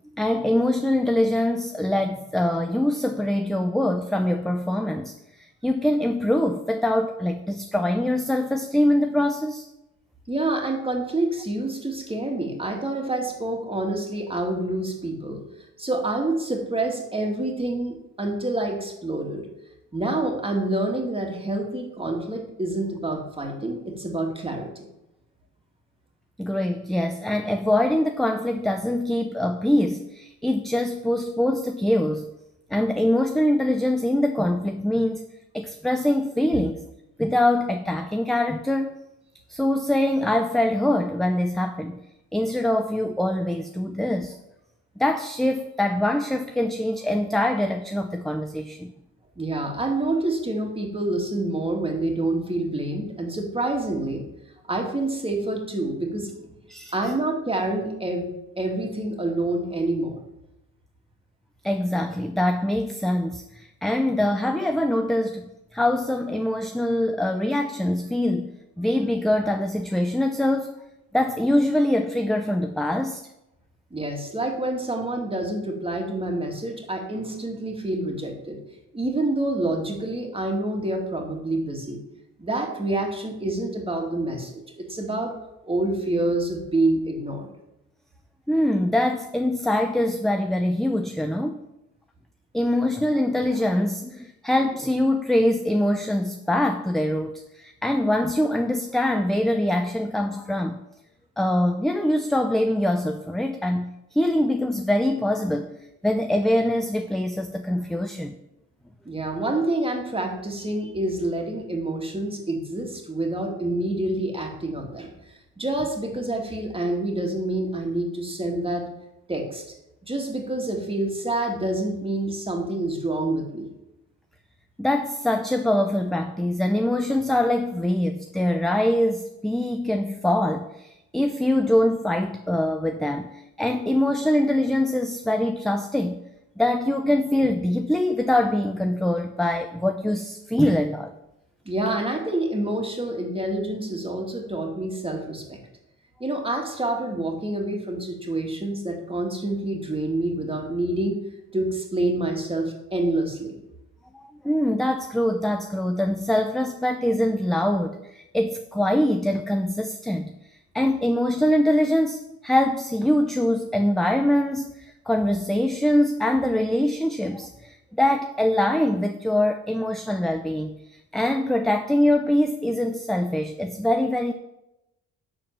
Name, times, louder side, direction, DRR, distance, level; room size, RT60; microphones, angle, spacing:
voice 1, 0.1-9.7 26.4-32.3 32.7-35.2 35.5-36.8 37.2-38.9 39.5-42.0 42.3-44.4 45.0-48.9 56.7-56.9 61.6-68.5 68.8-70.7 71.1-73.2 88.5-91.6 92.5-100.8 101.4-105.7 106.0-108.4 124.8-136.2 136.6-141.1 154.1-160.3 160.7-174.3, left 1 dB, ahead, 6 dB, 0.6 m, -23 dB
voice 2, 10.3-15.4 15.8-19.5 19.9-24.9 36.5-36.6 43.9-44.0 49.4-54.2 54.7-56.5 56.9-58.3 58.6-60.2 73.9-78.6 78.9-82.0 82.4-84.6 84.9-85.3 85.7-87.5 109.1-115.1 115.6-118.8 119.3-119.6 120.1-123.7 141.7-145.6 146.2-151.2 151.5-153.6, right 2 dB, 20° right, 2 dB, 2.5 m, -27 dB
11.5 x 4.5 x 7.5 m, 0.89 s
cardioid pair, 90°, 30 cm